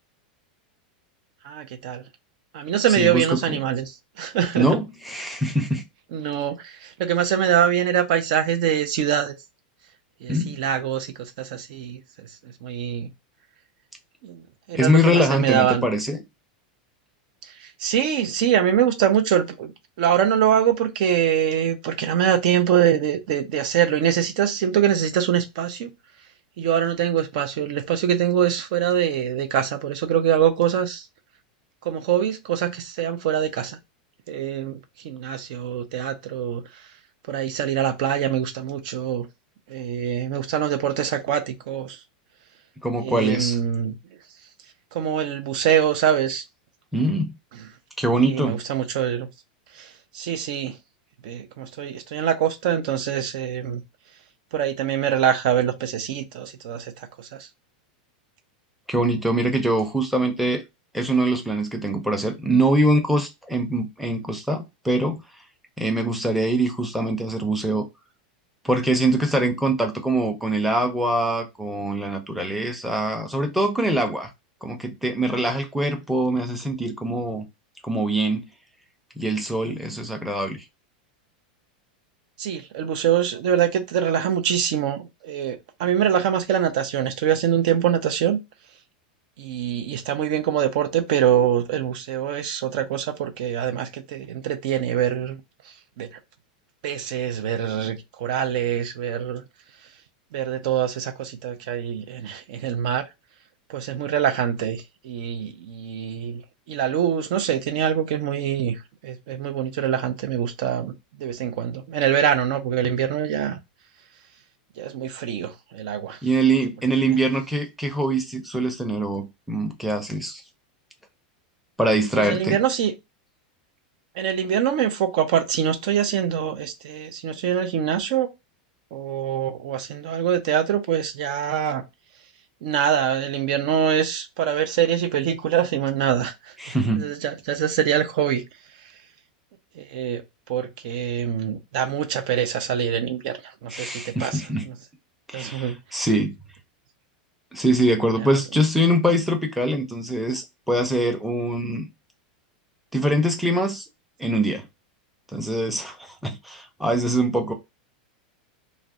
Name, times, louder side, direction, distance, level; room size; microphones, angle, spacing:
voice 1, 1.4-2.0 2.5-4.7 6.1-9.3 10.2-12.0 12.6-13.1 14.2-14.4 14.7-15.9 17.6-19.7 20.0-25.9 26.6-31.1 31.8-33.8 34.3-34.8 35.0-36.6 37.3-39.3 39.7-42.0 43.0-43.9 44.9-46.4 48.2-49.3 49.8-50.8 51.2-53.8 54.5-57.5 82.4-88.4 89.4-95.4 96.0-96.1 96.8-99.4 100.3-103.0 103.7-106.4 106.7-113.6 114.8-116.2 122.1-122.9 124.2-128.3 128.9-131.8 132.6-136.3 136.7-138.4 139.8-140.2 140.5-144.8 145.3-145.8, right 9 dB, 65° right, 0.5 m, -24 dB
voice 2, 3.0-3.6 4.6-5.8 10.3-10.6 14.7-16.2 42.8-43.6 46.9-47.3 48.0-48.6 58.9-60.6 60.9-65.2 65.8-67.9 68.6-74.3 74.6-77.5 77.8-78.4 79.2-80.6 116.2-120.4 121.8-122.6 136.6-137.1 143.7-144.7 145.3-146.3 147.5-151.9 152.9-153.8 154.2-154.7 155.3-157.5, right 1 dB, ahead, 0.6 m, -23 dB
2.5 x 2.1 x 3.5 m
hypercardioid pair, 125°, 5 cm